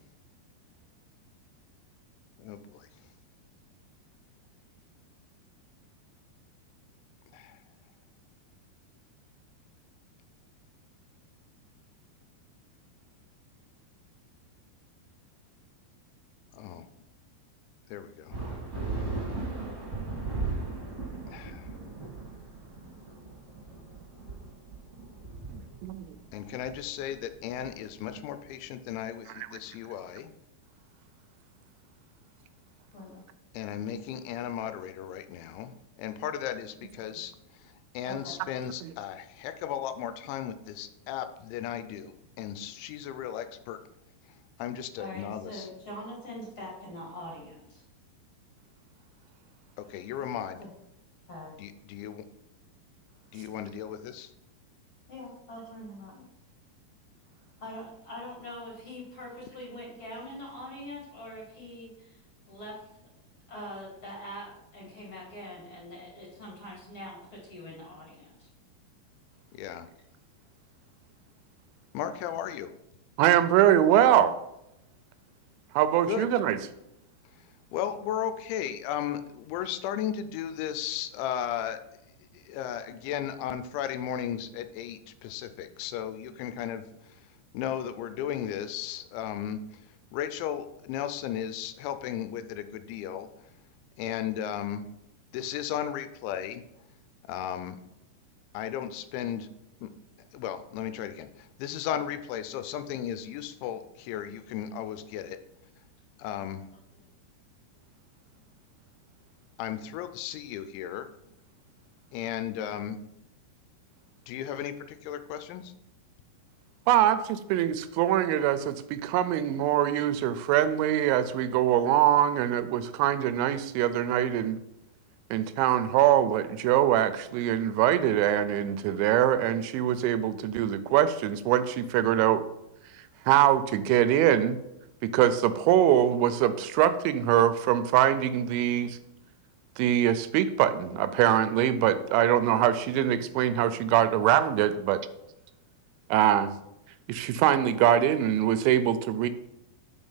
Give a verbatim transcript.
Oh boy. Oh, there we go. And can I just say that Anne is much more patient than I with this U I. And I'm making Anne a moderator right now. And part of that is because Anne spends a heck of a lot more time with this app than I do. And she's a real expert. I'm just a right, novice. So Jonathan's back in the audience. Okay, you're a mod. Uh, do, you, do you do you want to deal with this? Yeah, I'll turn him on. I don't, I don't know if he purposely went down in the audience or if he left uh, the app and came back in, and it, it sometimes now puts you in the audience. Yeah. Mark, how are you? I am very well. How about Good. you guys? Well, we're okay. Um, we're starting to do this uh, uh, again on Friday mornings at eight Pacific, so you can kind of know that we're doing this. Um, Rachel Nelson is helping with it a good deal, and um, this is on replay. Um, I don't spend, well, let me try it again. This is on replay, so if something is useful here, you can always get it. Um, I'm thrilled to see you here. And um, do you have any particular questions? Well, I've just been exploring it as it's becoming more user-friendly as we go along, and it was kind of nice the other night in, in Town Hall that Joe actually invited Anne into there, and she was able to do the questions once she figured out how to get in, because the poll was obstructing her from finding the, the uh, speak button, apparently, but I don't know how, she didn't explain how she got around it, but uh, she finally got in and was able to read.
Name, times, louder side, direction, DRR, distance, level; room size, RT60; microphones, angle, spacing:
voice 1, 2.4-2.9 7.3-7.6 16.5-16.9 17.9-18.4 21.3-21.7 26.3-30.3 33.5-43.8 44.6-45.7 49.8-50.6 51.6-52.2 53.3-54.3 69.5-69.9 71.9-72.7 76.1-76.3 77.7-81.8 82.3-87.3 87.5-89.8 90.1-93.3 94.0-94.8 95.3-96.6 97.3-97.8 98.5-99.5 99.8-99.9 100.3-105.4 106.2-106.6 109.6-111.1 112.1-113.0 114.3-115.7, left 10 dB, 85° left, 10 dB, 3.0 m, -35 dB
sound 1, 18.3-28.3, right 3 dB, 35° right, 1.4 m, -37 dB
voice 2, 25.5-26.1 38.8-38.9 73.2-74.4 75.8-76.6 116.9-124.6 125.3-132.4 133.3-134.6 135.1-139.0 139.8-145.0 146.1-146.5 147.1-149.3, right 11 dB, 85° right, 12 dB, 2.9 m, -23 dB
voice 3, 32.9-33.3 38.0-38.3 45.0-47.8 50.6-50.7 51.3-51.6 55.1-56.2 57.6-62.8 63.5-68.5, left 1 dB, 35° left, -3 dB, 2.3 m, -43 dB
6.2 x 5.3 x 5.6 m, 0.85 s
omnidirectional pair, 5.2 m